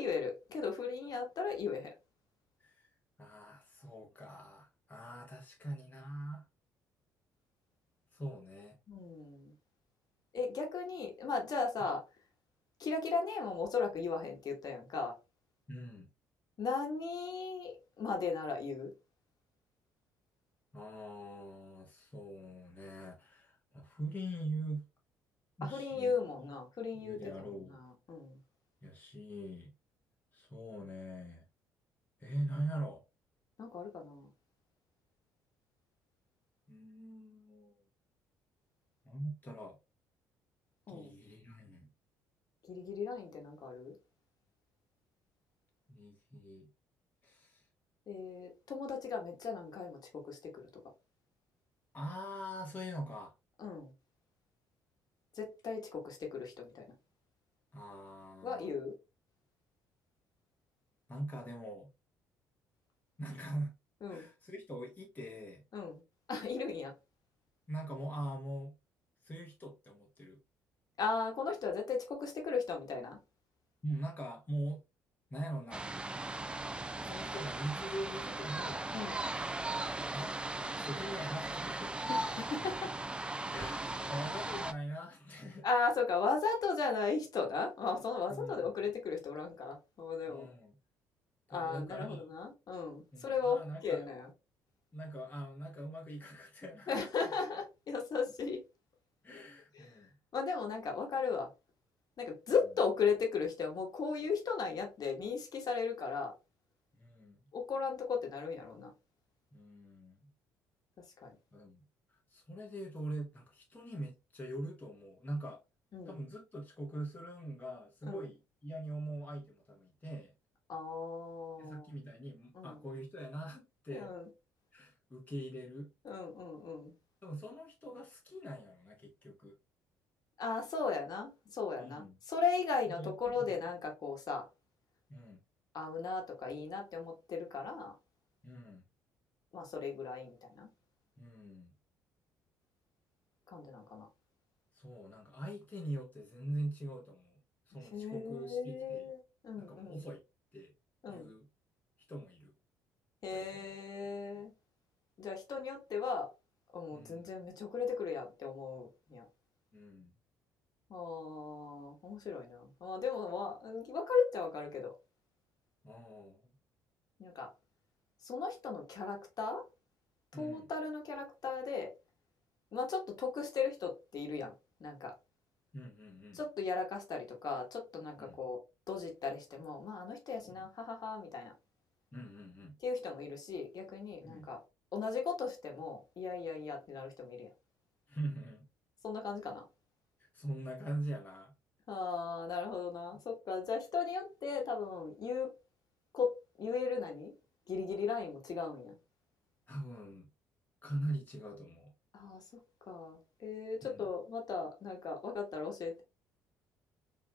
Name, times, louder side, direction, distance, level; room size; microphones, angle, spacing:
voice 1, 0.0-1.9 8.9-9.5 10.3-12.0 12.8-15.1 16.6-18.9 25.6-27.2 27.7-28.4 33.6-34.3 40.9-41.1 42.7-43.9 48.1-50.5 53.6-53.9 55.3-56.8 58.4-58.9 64.0-64.3 65.7-66.0 66.3-66.9 71.0-73.2 78.9-79.2 82.1-82.9 84.0-84.2 85.6-90.5 91.5-94.3 96.9-98.6 99.7-99.9 100.3-101.5 102.2-106.3 107.5-108.9 111.2-111.3 115.9-116.1 118.1-118.2 120.7-121.9 122.5-122.8 123.9-124.3 126.0-126.9 130.4-134.4 135.7-137.9 139.5-140.7 143.5-144.1 147.9-149.2 149.4-150.0 151.0-151.3 153.2-154.5 155.2-156.3 156.7-159.2 160.9-164.9 167.2-167.5 168.2-169.6 170.4-171.9 172.7-174.5 174.8-175.1 176.3-178.6 178.9-181.5 182.8-184.6 184.9-187.5 189.0-189.6 191.9-195.5 196.1-197.3 197.7-199.0 202.1-202.4 202.9-206.0, left 5 dB, 45° left, 1.2 m, -37 dB
voice 2, 3.2-6.4 8.1-8.8 15.7-16.1 20.7-24.9 25.6-26.1 26.4-26.5 26.9-27.8 28.8-29.7 30.3-31.5 32.2-33.0 36.7-37.8 39.0-39.8 40.9-41.9 45.9-46.7 47.2-47.7 51.9-53.3 57.7-58.7 61.1-61.9 63.2-63.7 64.1-65.6 67.7-68.7 69.2-70.4 73.8-74.8 75.3-75.9 77.0-79.5 80.1-81.9 83.5-85.6 88.3-88.7 90.3-90.7 91.5-92.3 93.1-94.0 94.9-97.0 99.2-100.2 107.0-107.5 109.5-110.3 111.5-111.8 112.1-115.6 116.0-120.3 121.6-124.1 124.7-125.9 127.2-129.6 131.8-132.2 132.9-133.1 133.4-133.5 135.1-135.4 138.4-138.8 141.2-141.7 144.7-147.4 147.7-149.0 149.6-150.2 150.5-150.7 151.1-151.5 152.1-152.5 153.3-153.7 156.9-157.3 159.7-160.1 165.8-166.5 170.3-170.7 175.7-176.4 178.2-178.4 180.5-180.7 182.1-182.8 184.2-184.5 188.1-188.7 190.2-191.5 193.1-193.2 199.7-200.3 200.8-201.9 203.8-204.1, right 1 dB, 20° left, 0.9 m, -43 dB
riogrande gasstation, 75.7-84.7, right 2 dB, 10° right, 0.3 m, -38 dB
4.5 x 2.8 x 2.2 m
hypercardioid pair, 50°, 9 cm